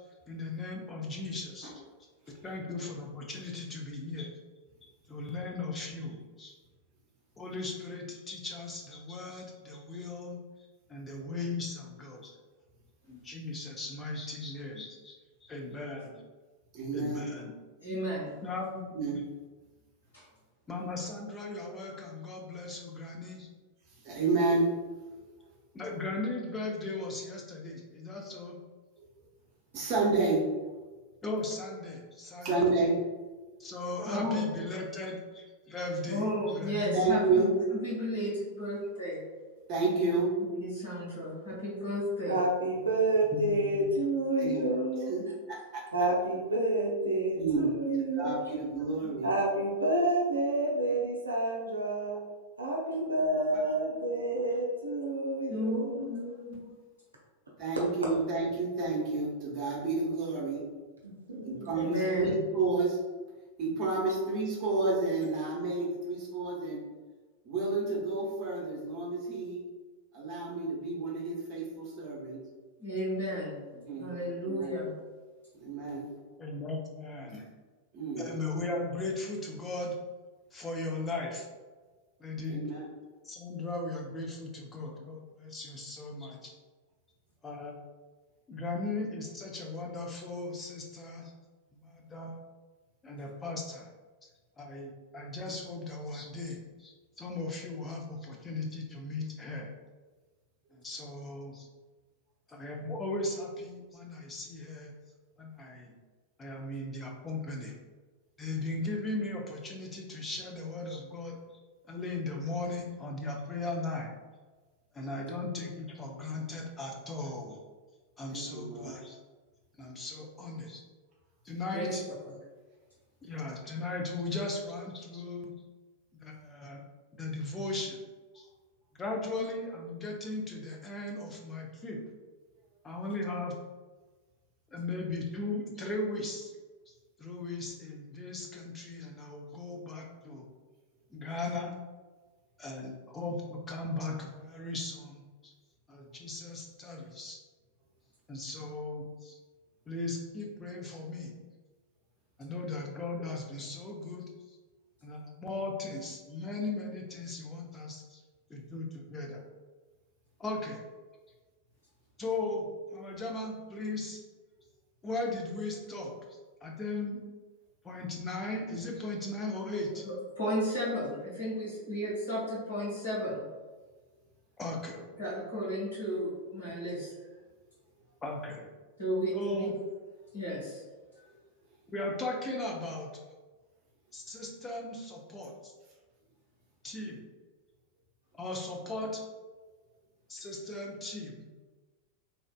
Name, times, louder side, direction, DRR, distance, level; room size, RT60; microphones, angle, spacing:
voice 1, 0.3-1.7 2.4-4.3 5.1-6.5 7.4-10.4 10.9-12.3 13.1-15.1 15.4-16.1 16.9-17.5 18.4-19.0 20.7-23.5 25.7-28.6 31.2-32.6 33.6-36.2 36.5-37.0 43.3-43.9 49.0-49.1 76.4-77.4 78.2-80.0 80.5-81.5 82.2-82.6 83.2-86.5 87.4-87.8 88.5-91.3 91.7-92.4 93.0-93.9 94.6-99.7 100.7-101.7 102.5-104.9 105.4-105.9 106.4-107.7 108.4-111.4 111.9-114.1 114.9-117.6 118.2-119.2 119.8-120.8 121.4-122.0 123.2-125.5 126.1-126.8 127.1-128.0 128.3-128.5 128.9-132.0 132.8-133.5 134.7-136.5 137.2-140.4 141.1-141.7 142.6-145.5 145.9-147.4 148.3-149.3 149.9-151.3 152.4-154.3 155.0-158.2 158.5-159.4 160.4-160.8 162.2-164.2 165.0-166.1 166.6-167.2 167.8-170.0 174.6-175.1 178.2-178.7 179.3-179.8 181.9-183.1 184.1-185.7 186.8-187.2 188.4-189.2 190.3-191.4, left 2 dB, 15° left, -1 dB, 0.6 m, -37 dB
voice 2, 16.7-17.2 18.9-19.1 24.0-24.7 29.7-30.4 32.4-32.9 36.9-37.5 39.7-40.3 44.4-44.6 45.1-45.2 45.5-45.8 47.4-47.7 48.1-49.3 57.6-60.6 61.4-63.0 63.6-66.8 67.4-69.6 70.1-72.4 73.8-74.1 74.5-74.7 75.6-76.0 77.9-78.3 82.5-82.9 118.3-118.9, right 3 dB, 40° right, -5 dB, 1.0 m, -30 dB
voice 3, 17.8-18.3 20.1-20.2 34.0-34.4 36.1-39.2 39.9-40.0 40.5-42.4 47.9-48.0 55.5-56.7 61.7-62.4 72.8-73.6 73.9-74.9 121.7-122.0 170.0-173.4 175.2-177.1 179.0-179.7 180.3-180.8 181.2-181.3, equal, 70° left, -7 dB, 1.4 m, -34 dB
voice 4, 42.3-45.2 45.9-48.4 49.2-52.2 52.6-56.1 61.0-61.7, right 2 dB, 75° right, -1 dB, 0.5 m, -29 dB
3.3 x 2.5 x 2.2 m, 1.3 s
figure-of-eight pair, 90°, 0 cm